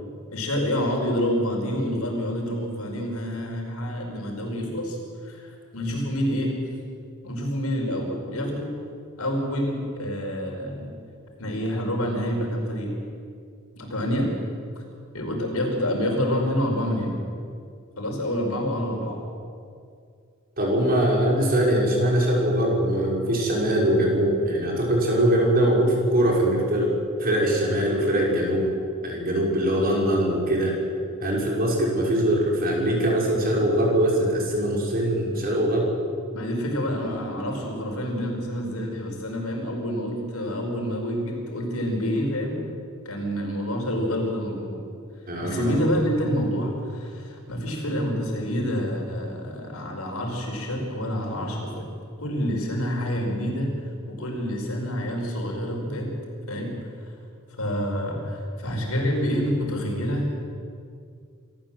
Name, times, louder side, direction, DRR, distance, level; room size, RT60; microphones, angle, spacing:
voice 1, 0.3-5.0 5.2-6.6 7.2-8.8 9.2-10.9 11.4-12.9 13.8-14.3 15.1-17.2 18.0-19.2 36.3-42.7 43.1-44.9 45.4-51.9 52.2-53.7 54.1-56.2 56.5-56.8 57.5-60.3, equal, 80° left, 1 dB, 5.2 m, -27 dB
voice 2, 20.6-26.9 27.2-28.7 29.0-30.7 31.2-35.9 45.3-45.8, right 1 dB, 45° right, -2 dB, 5.4 m, -22 dB
25.5 x 14.5 x 7.8 m, 2.3 s
head